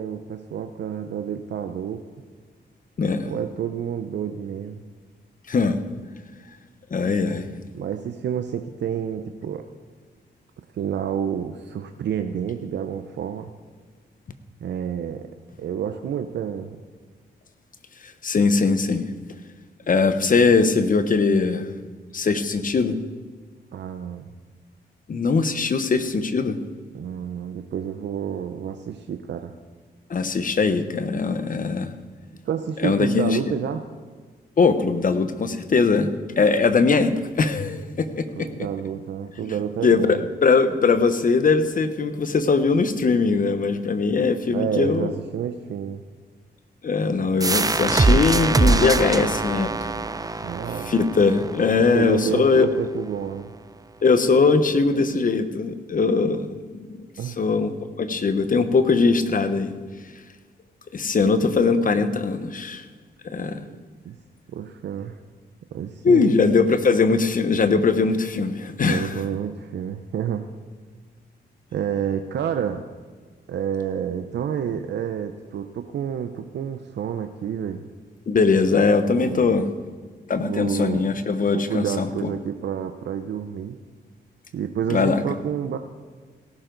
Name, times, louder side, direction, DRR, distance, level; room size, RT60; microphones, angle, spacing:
voice 1, 0.0-2.0 3.2-4.8 7.7-9.7 10.7-13.5 14.6-15.3 15.6-16.8 23.7-24.3 26.9-29.5 32.4-33.9 38.4-40.2 44.5-46.0 50.4-50.9 51.8-53.5 57.2-57.4 64.0-64.2 64.5-65.2 65.7-66.4 68.8-70.5 71.7-72.8 73.5-77.9 79.0-79.5 80.4-81.1 81.5-83.8 84.5-85.8, right 8 dB, 75° right, 7 dB, 0.6 m, -29 dB
voice 2, 3.0-3.3 5.5-5.8 6.9-7.5 18.0-19.1 19.9-21.7 22.1-23.0 25.1-26.6 30.1-31.9 32.8-33.5 34.6-38.7 39.4-39.5 39.8-45.1 46.8-49.7 50.9-52.7 54.0-56.5 56.9-59.7 60.9-62.9 63.2-63.6 66.0-69.2 78.3-79.7 80.3-82.3 84.9-85.2, left 4 dB, 50° left, 10 dB, 1.1 m, -21 dB
sound 1, 47.4-52.8, right 3 dB, 20° right, 0.6 m, -23 dB
18.0 x 11.5 x 3.9 m, 1.5 s
cardioid pair, 65°, 18 cm